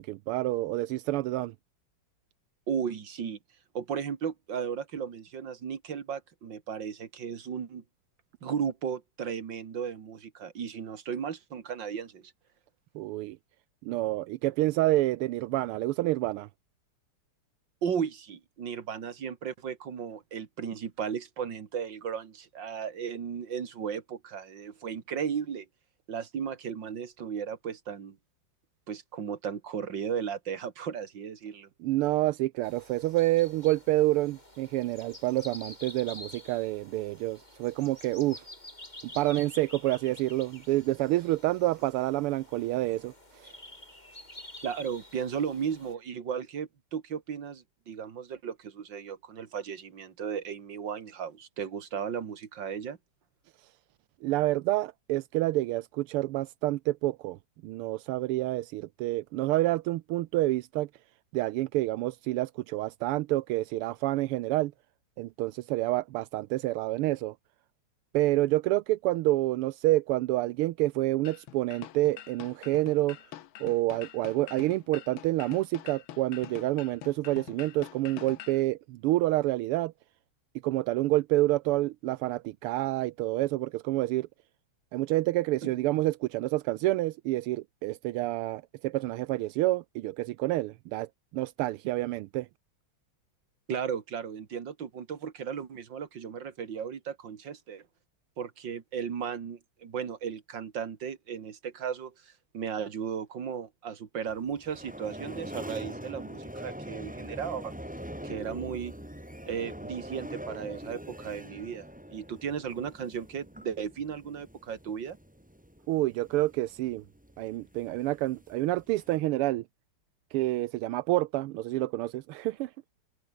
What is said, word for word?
que paro, o the System of a Down. Uy, sí. O por ejemplo, ahora que lo mencionas, Nickelback me parece que es un grupo tremendo de música. Y si no estoy mal, son canadienses. Uy, no. ¿Y qué piensa de, de Nirvana? ¿Le gusta Nirvana? Uy, sí. Nirvana siempre fue como el principal exponente del grunge uh, en, en su época. Eh, fue increíble. Lástima que el man estuviera pues tan... pues como tan corrido de la teja, por así decirlo. No, sí, claro, fue, eso fue un golpe duro en, en general para los amantes de la música de, de ellos. Fue como que, uff, un parón en seco, por así decirlo, de, de estar disfrutando a pasar a la melancolía de eso. Claro, pienso lo mismo, igual que tú, ¿qué opinas, digamos, de lo que sucedió con el fallecimiento de Amy Winehouse? ¿Te gustaba la música de ella? La verdad es que la llegué a escuchar bastante poco. No sabría decirte, no sabría darte un punto de vista de alguien que, digamos, sí la escuchó bastante o que sí era fan en general. Entonces estaría ba- bastante cerrado en eso. Pero yo creo que cuando, no sé, cuando alguien que fue un exponente en un género o, al- o algo, alguien importante en la música, cuando llega el momento de su fallecimiento, es como un golpe duro a la realidad y como tal un golpe duro a toda la fanaticada y todo eso, porque es como decir, hay mucha gente que creció, digamos, escuchando estas canciones y decir, este ya, este personaje falleció y yo crecí con él. Da nostalgia, obviamente. Claro, claro, entiendo tu punto porque era lo mismo a lo que yo me refería ahorita con Chester, porque el man, bueno, el cantante en este caso me ayudó como a superar muchas situaciones a raíz de la música que él generaba, que era muy eh, diciente para esa época de mi vida. ¿Y tú tienes alguna canción que defina alguna época de tu vida? Uy, yo creo que sí. Hay, ten- hay una, can- hay un artista en general que se llama Porta, no sé si lo conoces.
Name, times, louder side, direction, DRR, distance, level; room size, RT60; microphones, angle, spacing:
voice 1, 0.0-1.5 12.9-13.4 13.8-16.5 31.8-38.4 39.1-43.5 54.2-57.4 57.6-60.9 61.3-64.7 65.2-67.3 68.1-73.2 73.6-79.9 80.6-84.3 84.9-92.5 115.9-117.0 117.4-119.6 120.3-122.7, right 17 dB, 85° right, 1.6 m, -28 dB
voice 2, 2.7-3.4 3.7-7.8 8.4-12.3 17.8-25.7 26.1-28.2 28.9-31.7 44.6-53.0 85.6-85.7 93.7-97.8 98.4-107.7 108.2-108.9 109.4-115.2, right 7 dB, 55° right, 2.6 m, -35 dB
sound 1, 32.6-45.9, left 1 dB, 20° left, 5.8 m, -49 dB
sound 2, 71.2-78.6, left 12 dB, 70° left, 1.7 m, -46 dB
sound 3, 104.3-119.2, equal, 5° right, 3.5 m, -43 dB
open air
omnidirectional pair, 2.4 m